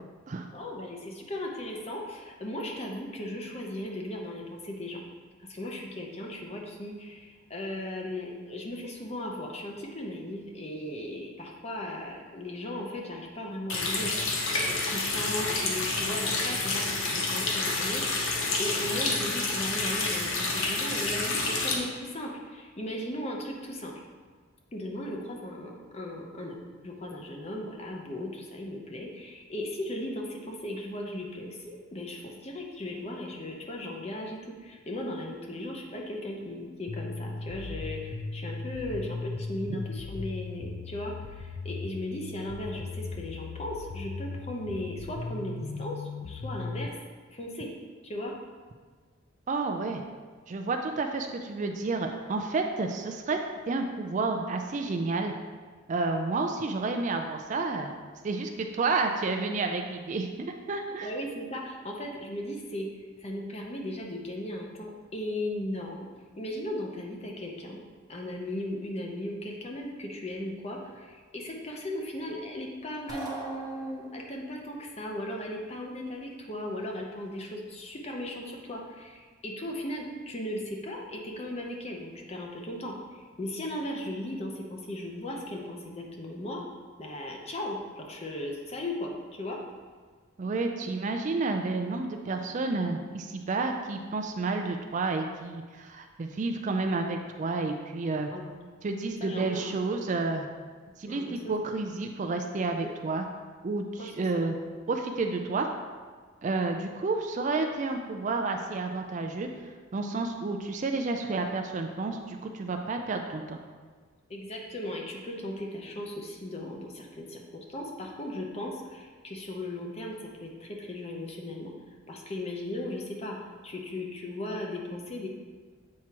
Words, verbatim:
Oh, bah, c'est super intéressant. Euh, Moi, je t'avoue que je choisirais de lire dans les pensées des gens. Parce que moi, je suis quelqu'un, tu vois, qui... euh, je me fais souvent avoir. Je suis un petit peu naïve et parfois, euh, les gens, en fait, j'arrive pas vraiment à lire ce qu'ils pensent, tu vois, j'arrive pas à savoir ce qu'ils pensent réellement. Et moi, je me dis que dans la vie, dans les pensées des gens, et la vie, c'est tellement tout simple. Imaginons un truc tout simple. Demain, je croise un, un, un homme. Je croise un jeune homme, voilà, beau, tout ça, il me plaît. Et si je lis dans ses pensées et que je vois que je lui plais aussi, ben je fonce direct, je vais le voir et je, tu vois, j'engage et tout. Mais moi, dans la vie de tous les jours, je suis pas quelqu'un qui, qui est comme ça, tu vois. Je, je suis un peu, je suis un peu timide, un peu sur mes, tu vois. Et, et je me dis, si à l'inverse, je sais ce que les gens pensent, je peux prendre mes, soit prendre mes distances, soit à l'inverse, foncer, tu vois. Oh ouais, je vois tout à fait ce que tu veux dire. En fait, ce serait un pouvoir assez génial. Euh, moi aussi, j'aurais aimé avoir ça. C'est juste que toi, tu es venu avec l'idée. Ah oui, c'est ça. En fait, je me dis, c'est, ça nous permet déjà de gagner un temps énorme. Imaginons dans ta vie, tu as quelqu'un, un ami ou une amie ou quelqu'un même que tu aimes ou quoi, et cette personne, au final, elle n'est pas vraiment. Elle t'aime pas tant que ça, ou alors elle n'est pas honnête avec toi, ou alors elle pense des choses super méchantes sur toi. Et toi, au final, tu ne le sais pas et tu es quand même avec elle, donc tu perds un peu ton temps. Mais si à l'inverse, je lis dans ses pensées, je vois ce qu'elle pense exactement de moi, bah ciao, genre je. Salut quoi, tu vois? Oui, tu imagines euh, le nombre de personnes euh, ici-bas qui pensent mal de toi et qui vivent quand même avec toi et puis euh, te disent Ça, de j'en belles doute. choses, euh, Ouais, utilisent c'est ça. l'hypocrisie pour rester avec toi ou Ouais, tu- c'est ça. euh, profiter de toi. Euh, du coup, ça aurait été un pouvoir assez avantageux dans le sens où tu sais déjà ce que la personne pense, du coup, tu vas pas perdre ton temps. Exactement, et tu peux tenter ta chance aussi dans, dans certaines circonstances. Par contre, je pense que sur le long terme, ça peut être très très dur émotionnellement. Parce que imaginons, je sais pas, tu, tu, tu vois des pensées, des,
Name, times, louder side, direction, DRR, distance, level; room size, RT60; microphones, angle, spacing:
voice 1, 0.5-5.0 5.5-14.2 14.6-23.9 24.7-46.9 47.3-47.7 48.0-48.3 61.0-62.9 63.2-66.1 66.4-67.8 68.1-86.6 87.0-89.6 98.3-98.6 99.2-99.8 101.1-101.5 104.0-104.5 114.3-121.7 122.1-123.4 123.6-125.3, left 1 dB, 30° left, 0 dB, 0.7 m, -37 dB
Water tap faucet, 13.7-21.7, left 3 dB, 80° left, 0.9 m, -29 dB
sound 1, 36.9-46.9, left 3 dB, 65° left, 0.4 m, -37 dB
voice 2, 49.5-50.0 50.5-53.4 53.7-55.3 55.9-58.0 58.2-61.1 90.4-98.3 98.8-100.5 101.0-103.2 103.6-104.6 104.9-105.7 106.4-109.5 109.9-113.6, right 3 dB, 35° right, 4 dB, 0.4 m, -30 dB
sound 2, 73.1-74.4, right 2 dB, 20° right, 0.8 m, -40 dB
7.4 x 4.7 x 2.9 m, 1.5 s
head